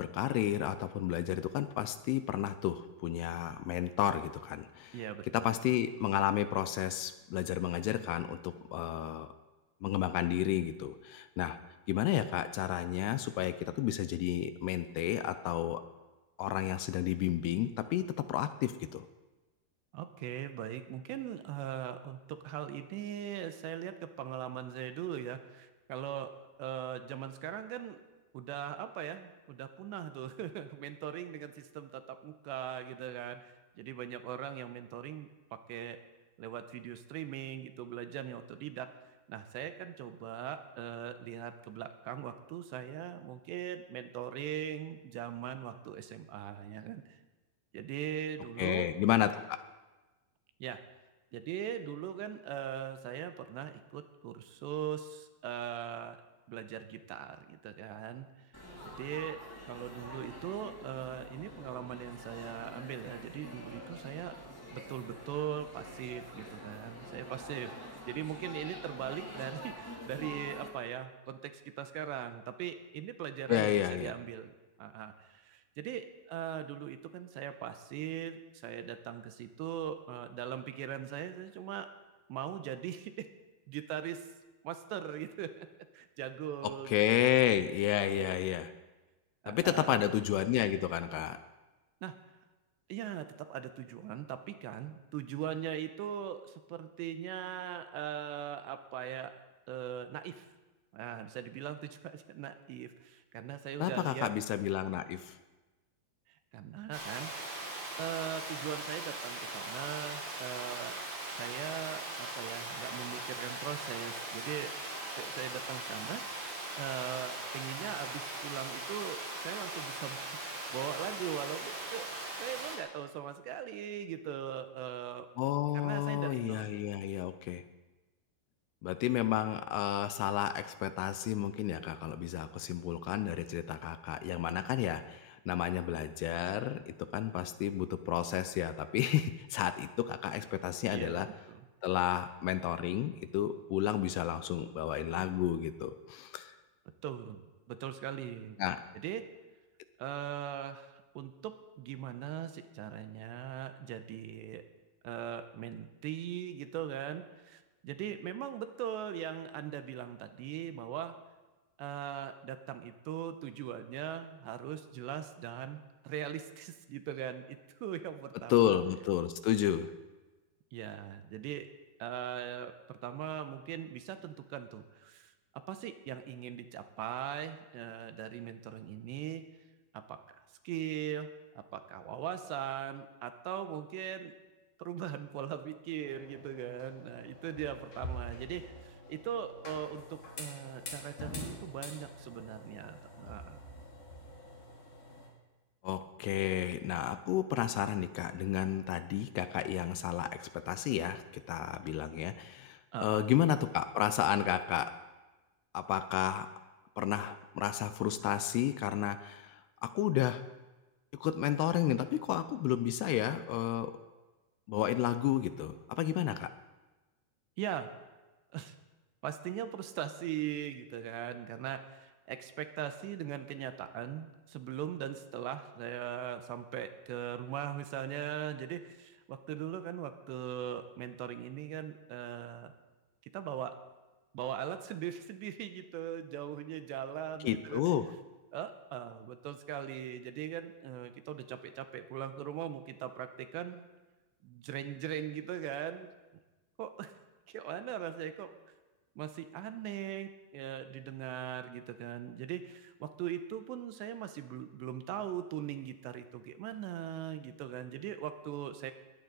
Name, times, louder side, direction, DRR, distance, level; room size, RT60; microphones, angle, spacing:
voice 1, 0.0-5.0 5.4-9.3 9.8-11.6 11.9-15.8 16.4-19.1 48.6-49.6 73.5-74.1 86.9-88.7 89.5-91.4 103.8-105.4 125.4-127.6 128.8-136.8 137.1-141.3 141.8-146.5 148.6-148.8 168.5-169.9 195.8-201.2 201.5-204.9 205.7-206.5 207.0-209.6 209.8-210.4 211.2-213.9 214.7-216.5 237.4-238.0, left 12 dB, 80° left, 11 dB, 2.5 m, -31 dB
voice 2, 4.9-5.5 19.9-26.3 26.6-28.0 28.3-35.3 35.7-36.0 36.4-38.9 39.3-47.2 47.7-48.9 50.6-50.8 51.3-56.2 56.5-58.3 58.8-59.4 59.7-64.3 64.7-74.5 74.8-81.9 82.3-83.3 83.7-84.3 84.6-85.7 85.9-87.4 89.4-90.1 92.0-92.2 92.9-100.5 100.9-104.3 106.5-107.7 108.0-110.9 111.3-114.7 115.2-116.4 116.8-120.3 120.7-122.1 122.4-125.3 125.7-126.7 140.9-141.6 147.0-147.4 147.7-148.6 148.9-149.2 150.0-154.6 155.0-161.2 161.8-168.8 170.7-171.7 172.0-175.3 175.7-179.5 179.9-180.2 180.6-181.3 181.6-184.3 184.8-193.6 202.9-203.3 217.6-217.9 218.5-218.8 219.2-232.7 233.3-233.7 234.3-237.8 238.5-243.9 244.4-246.1 246.8-247.1 247.5-248.5 249.2-258.9, right 10 dB, 85° right, 9 dB, 3.0 m, -40 dB
Laughter / Chatter / Crowd, 58.5-70.7, equal, 10° left, 1.3 m, -47 dB
Water, 106.9-122.8, right 2 dB, 40° right, 4.0 m, -40 dB
sound 1, 186.0-195.3, left 1 dB, 45° left, 4.6 m, -46 dB
20.0 x 15.5 x 3.9 m, 1.2 s
omnidirectional pair, 5.1 m